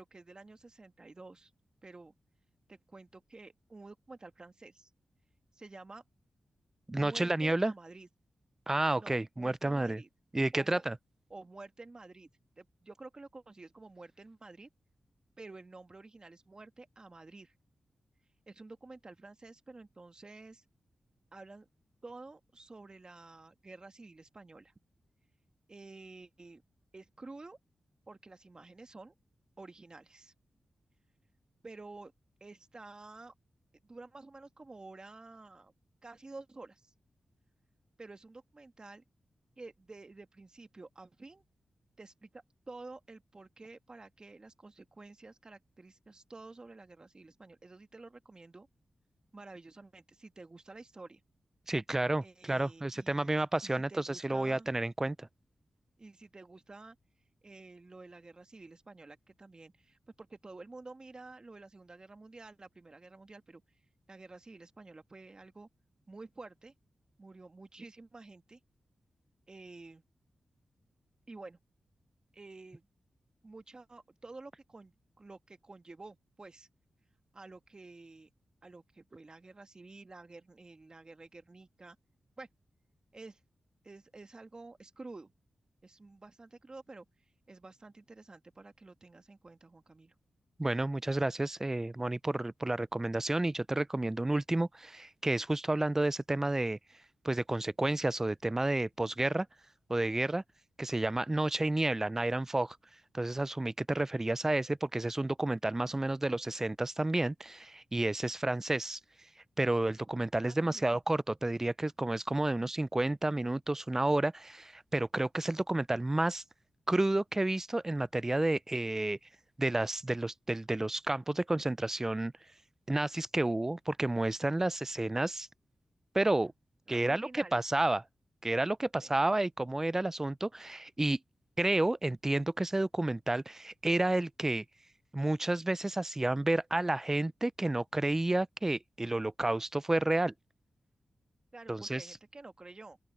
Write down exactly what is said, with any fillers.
que es del año sesenta y dos, pero te cuento que un documental francés se llama ¿Noche en la Muerte a niebla? Madrid. Ah, ok, No, Muerte Muerte a en Madrid. Madrid. ¿Y de qué O, trata? o Muerte en Madrid. Te- Yo creo que lo consigues como Muerte en Madrid, pero el nombre original es Muerte a Madrid. Es un documental francés, pero entonces hablan todo sobre la Guerra Civil Española. Eh, eh, es crudo porque las imágenes son originales, pero está, dura más o menos como hora, casi dos horas, pero es un documental que de, de principio a fin te explica todo el por qué, para qué, las consecuencias, características, todo sobre la Guerra Civil Española. Eso sí te lo recomiendo maravillosamente, si te gusta la historia, Sí, claro, claro. eh, Ese tema a mí me y, y si apasiona, te entonces sí lo voy a gusta, tener en cuenta. y si te gusta eh, lo de la Guerra Civil Española, que también, pues porque todo el mundo mira lo de la Segunda Guerra Mundial, la Primera Guerra Mundial, pero la Guerra Civil Española fue algo muy fuerte, murió muchísima gente, eh, y bueno, eh, mucha, todo lo que con, lo que conllevó, pues, a lo que, a lo que fue la guerra civil, la guerra, la guerra de Guernica, bueno, es, es, es algo, es crudo, es bastante crudo, pero es bastante interesante para que lo tengas en cuenta, Juan Camilo. Bueno, muchas gracias, eh, Moni, por, por la recomendación. Y yo te recomiendo un último, que es justo hablando de ese tema de, pues, de consecuencias o de tema de posguerra o de guerra, que se llama Noche y Niebla, Night and Fog. Entonces asumí que te referías a ese porque ese es un documental más o menos de los sesenta también y ese es francés. Pero el documental es demasiado Ok. corto, te diría que es como es como de unos cincuenta minutos, una hora, pero creo que es el documental más crudo que he visto en materia de, eh, de las, de los, del- de, los campos de concentración nazis que hubo, porque muestran las escenas, pero qué era lo que Originales. pasaba, qué era lo que Sí. pasaba y cómo era el asunto. Y creo, entiendo que ese documental era el que muchas veces hacían ver a la gente que no creía que el holocausto fue real. Claro, porque hay Entonces, gente que no creyó.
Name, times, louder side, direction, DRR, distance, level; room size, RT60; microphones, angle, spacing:
voice 1, 0.0-1.5 1.8-2.1 2.7-4.9 5.5-6.0 7.0-8.1 9.0-10.1 10.5-10.8 11.3-12.3 12.6-14.7 15.4-17.5 18.5-20.6 21.3-21.7 22.0-24.7 25.7-26.6 26.9-27.6 28.1-29.1 29.6-30.3 31.6-32.1 32.4-33.3 33.8-35.7 36.0-36.9 38.0-39.0 39.6-41.4 42.0-48.7 49.3-51.2 52.2-54.7 56.0-57.0 57.4-63.6 64.1-65.7 66.1-66.7 67.2-68.6 69.5-70.0 71.3-71.6 72.3-72.8 73.4-76.7 77.3-78.3 78.6-82.0 82.4-82.5 83.1-83.4 83.8-85.3 85.8-87.1 87.5-90.1 110.4-111.0 126.4-126.5 126.9-127.6 129.0-129.2 141.5-143.0, right 3 dB, 35° right, 1.8 m, -51 dB
voice 2, 6.9-7.7 8.7-10.0 10.3-11.0 51.7-55.3 90.6-96.8 97.2-99.5 99.9-100.4 100.8-102.8 103.1-109.0 109.6-116.4 116.9-119.2 119.6-122.3 122.9-125.5 126.1-126.5 126.9-128.0 128.4-131.2 131.6-134.6 135.1-140.3 141.7-142.2, right 2 dB, 20° right, 0.4 m, -31 dB
open air
cardioid pair, 60°, 2 cm